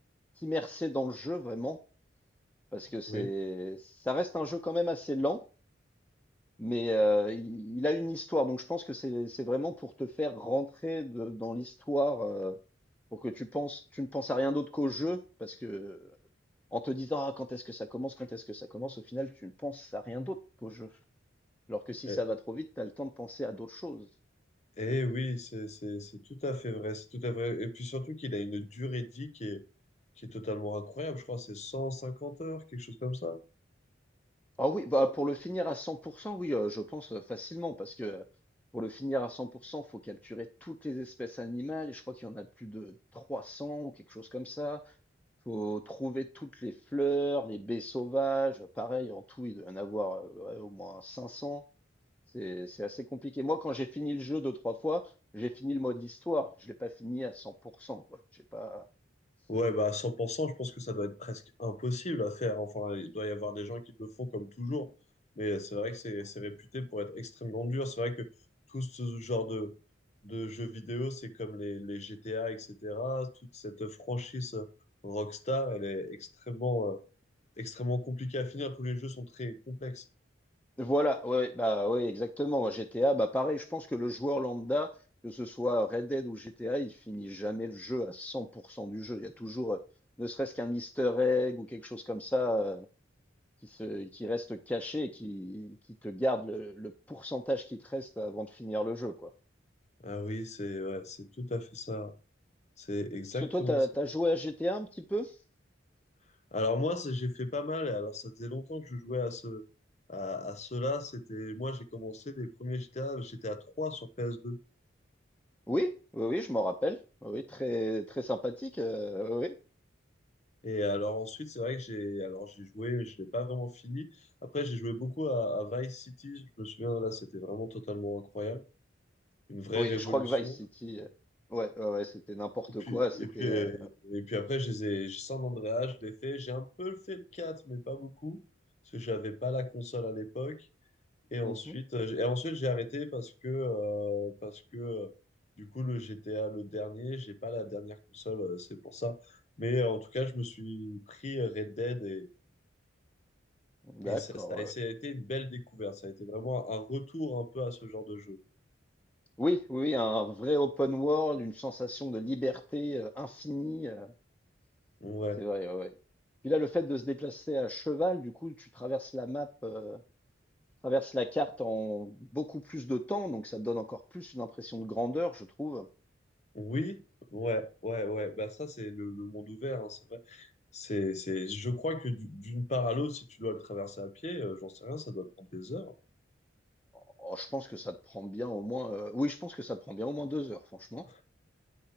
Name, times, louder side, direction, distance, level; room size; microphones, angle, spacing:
voice 1, 0.4-1.8 2.7-5.4 6.6-12.6 13.1-16.1 16.7-20.9 21.7-24.1 34.6-38.2 38.7-44.8 45.5-51.6 52.3-57.5 57.8-58.0 58.5-58.9 80.8-85.0 85.2-89.8 90.2-92.9 93.6-95.8 96.0-99.3 103.3-105.4 115.7-119.6 129.7-131.1 131.5-133.7 141.4-141.8 153.9-154.7 159.4-164.1 165.4-165.9 166.4-170.0 170.8-175.9 187.2-191.1, equal, 10° left, 0.5 m, -33 dB
voice 2, 24.8-29.6 30.2-33.4 59.5-64.9 65.4-68.3 68.7-69.8 70.2-74.7 75.0-77.0 77.6-80.0 100.0-102.1 102.8-103.8 106.5-109.6 110.1-114.6 120.6-124.1 124.4-128.6 129.5-130.5 132.8-138.4 138.9-140.6 141.3-145.1 145.6-152.3 154.0-158.4 165.0-165.5 176.5-177.0 177.3-180.5 180.7-185.9 191.0-191.3, left 2 dB, 35° left, 0.8 m, -35 dB
9.6 x 3.8 x 5.8 m
head